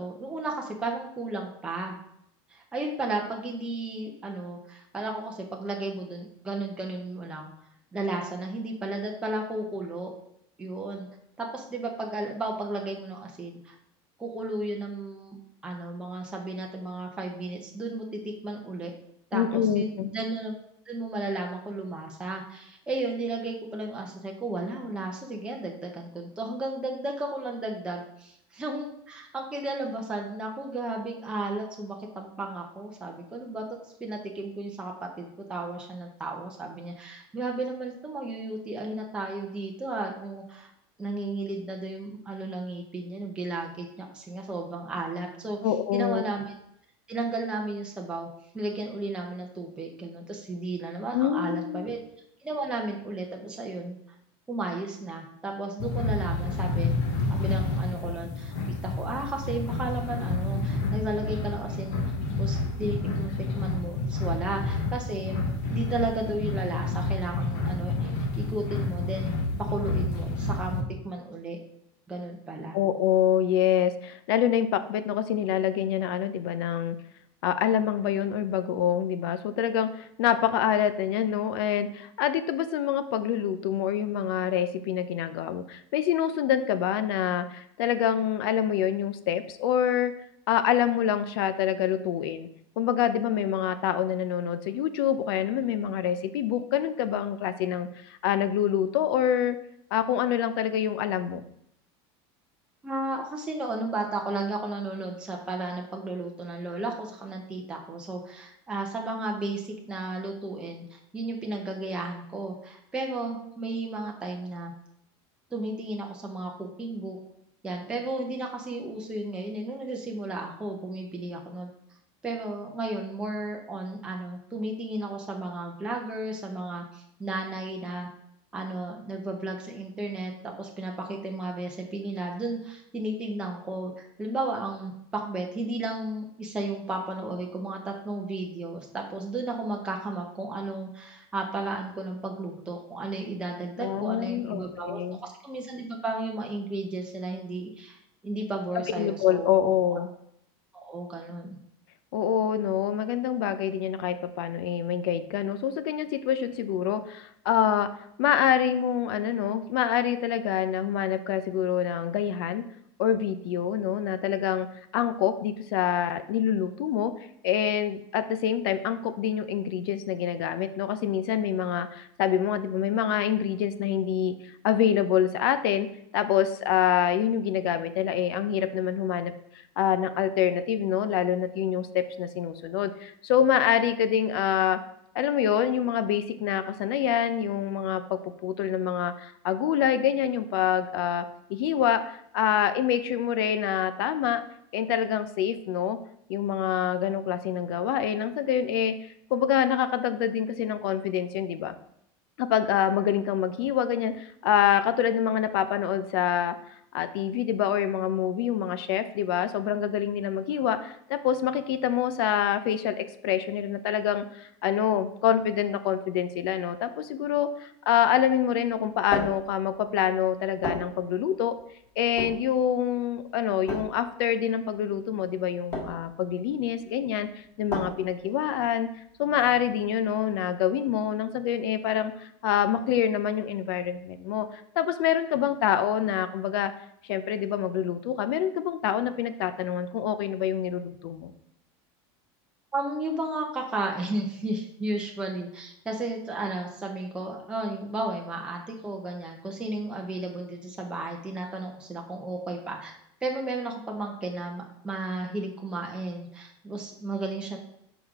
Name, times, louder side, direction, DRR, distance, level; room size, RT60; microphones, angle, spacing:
voice 1, 0.0-2.0 2.5-7.5 7.9-10.1 10.6-11.1 11.4-13.7 14.2-15.4 15.6-19.0 19.3-20.6 20.9-33.7 34.0-40.7 41.0-45.6 45.9-46.4 47.1-52.0 52.4-54.0 54.5-56.9 57.3-65.4 65.7-69.3 69.6-71.6 72.1-72.8 102.8-114.7 115.5-117.2 117.6-121.7 122.2-128.1 128.5-149.5 149.9-150.0 150.7-151.6 242.7-257.6, right 2 dB, 5° right, 0 dB, 0.7 m, -34 dB
voice 2, 19.3-20.1 45.6-46.2 51.1-51.9 72.7-77.0 77.4-90.1 90.5-92.5 92.8-99.6 99.9-101.5 143.8-145.2 149.0-150.1 152.1-157.9 158.2-162.6 163.0-164.7 164.9-167.1 167.4-175.9 176.1-179.3 179.8-184.8 185.1-194.4 194.7-196.0 196.3-199.0 199.3-201.7 202.4-206.6 206.9-221.6 222.0-227.3 227.6-228.9 229.2-236.7 237.1-241.3, left 10 dB, 70° left, 12 dB, 0.6 m, -26 dB
sound 1, 55.8-70.8, left 3 dB, 55° left, 1.1 m, -29 dB
sound 2, 218.7-230.2, left 1 dB, 20° left, 1.4 m, -38 dB
6.3 x 5.0 x 3.6 m, 0.73 s
supercardioid pair, 175°, 13 cm